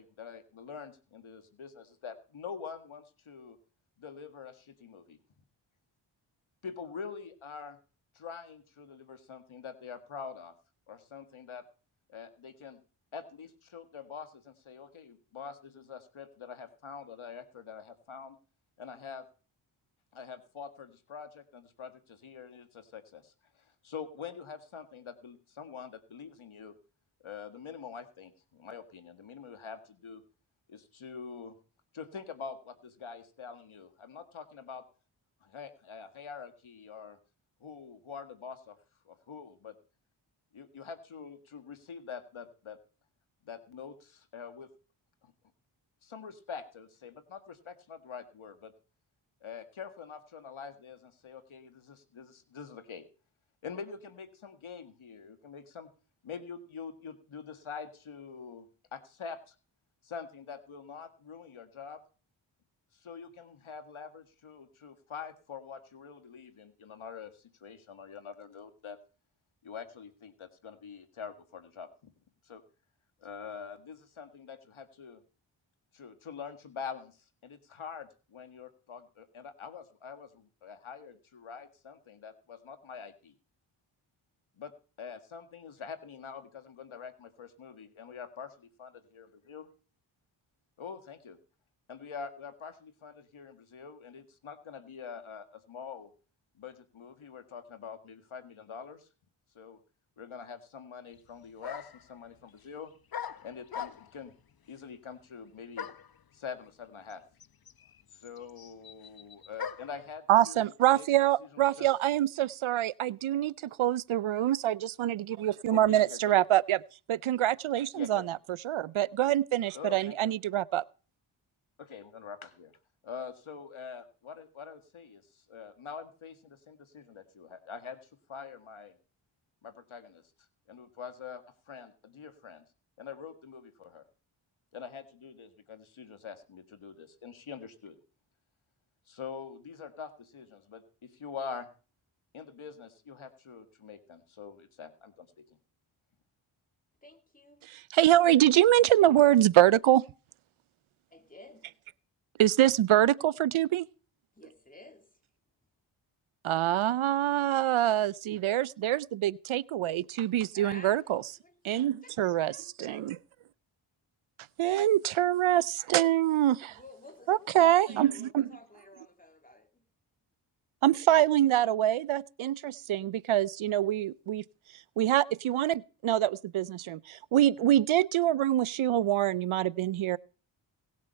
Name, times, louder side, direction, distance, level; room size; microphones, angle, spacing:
voice 1, 0.0-3.6 4.0-5.2 6.6-7.8 8.1-10.5 10.9-11.6 12.1-12.8 13.1-18.4 18.8-19.3 20.1-23.3 23.8-26.8 27.2-30.2 30.7-31.6 31.9-34.8 35.4-37.2 37.6-38.8 39.1-39.8 40.5-42.8 43.4-44.7 45.2-45.3 46.0-48.7 49.4-53.1 53.6-55.9 56.2-59.6 60.0-62.0 63.0-69.0 69.6-72.1 72.4-72.6 73.2-75.2 75.9-83.3 84.6-84.7 85.0-89.7 90.8-91.4 91.9-96.1 96.6-99.1 99.6-99.8 100.2-102.9 103.4-104.3 104.7-105.9 106.3-107.2 108.1-111.1 111.5-111.9 115.7-116.4 118.0-118.3 119.7-120.3 121.8-122.7 123.0-129.0 129.6-130.3 130.7-132.6 133.0-134.0 134.7-138.0 139.1-141.7 142.3-145.5, left 6 dB, 70° left, 1.9 m, -45 dB
sound 1, 101.1-101.2 101.6-102.1 103.1-104.3 105.8-106.2 107.1-107.2 107.4-110.0, left 8 dB, 45° left, 0.8 m, -41 dB
voice 2, 110.3-113.5 113.8-116.8 117.1-118.4 118.6-120.8 147.6-150.0 152.4-153.9 156.4-161.2 161.6-163.2 164.6-166.8 167.3-168.5 170.8-174.4 175.0-180.2, right 13 dB, 75° right, 0.6 m, -25 dB
voice 3, 147.0-147.6 151.1-151.7 154.3-155.1 160.5-161.0 161.4-161.5 162.0-163.1 166.7-169.8, left 1 dB, 15° left, 2.8 m, -51 dB
18.0 x 7.4 x 5.7 m
cardioid pair, 50°, 50 cm